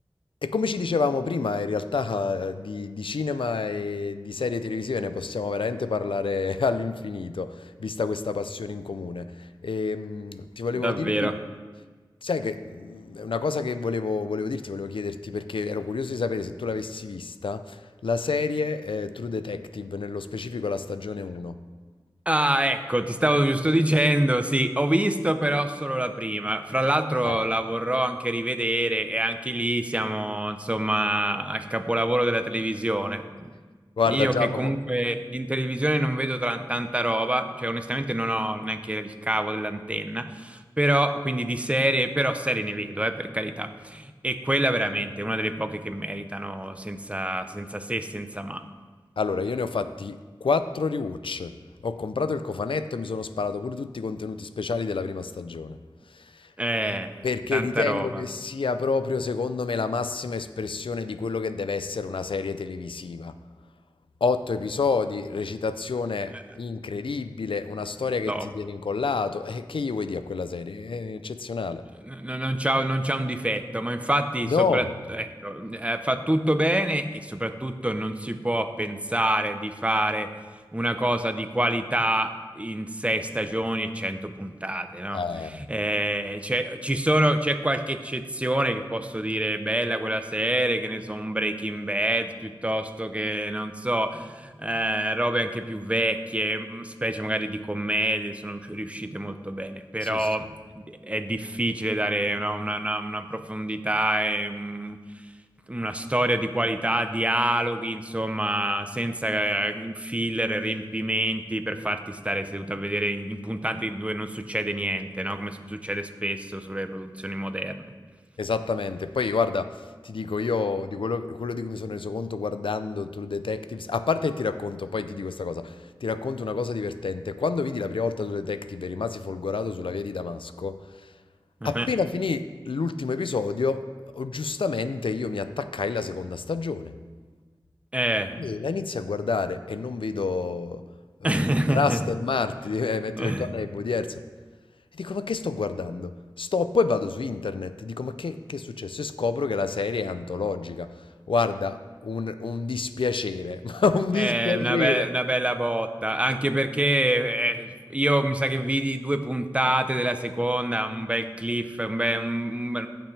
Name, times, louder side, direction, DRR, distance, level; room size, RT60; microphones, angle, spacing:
voice 1, 0.4-11.3 12.2-21.5 27.2-27.4 34.0-34.7 49.2-51.5 51.8-55.8 56.1-56.5 57.2-63.3 64.2-71.8 74.5-74.9 85.1-85.6 100.0-100.3 118.4-131.1 131.6-136.9 138.4-140.8 141.3-141.4 141.7-144.2 144.9-155.0, left 4 dB, 85° left, 12 dB, 0.4 m, -29 dB
voice 2, 10.7-11.3 22.3-33.5 34.1-48.6 56.6-58.2 66.3-66.4 68.3-68.5 72.0-80.3 80.7-100.5 100.8-105.0 105.7-117.9 131.6-131.9 137.9-138.3 141.2-142.0 143.2-143.5 154.2-162.9, right 1 dB, 15° right, 8 dB, 0.7 m, -26 dB
15.5 x 6.0 x 3.3 m, 1.4 s
wide cardioid pair, 50°, 9 cm